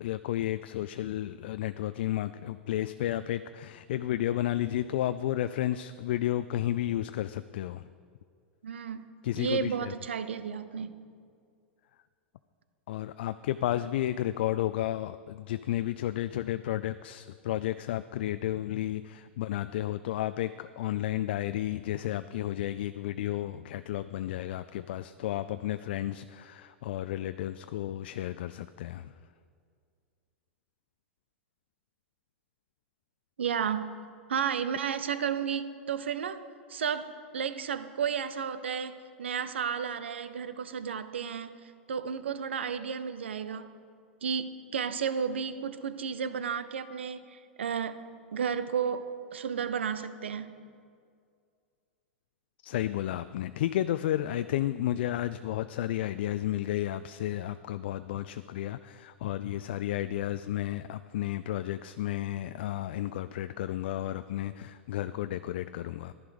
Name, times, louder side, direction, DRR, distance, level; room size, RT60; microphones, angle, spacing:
voice 1, 0.0-7.8 9.2-9.9 12.9-29.1 52.6-66.1, left 13 dB, 60° left, 12 dB, 0.3 m, -32 dB
voice 2, 8.6-9.0 9.4-11.1 33.4-34.0 34.3-36.4 36.7-43.8 44.2-48.0 48.3-50.5, right 7 dB, 75° right, 13 dB, 0.7 m, -33 dB
11.0 x 11.0 x 5.0 m, 2.2 s
figure-of-eight pair, 95°, 6 cm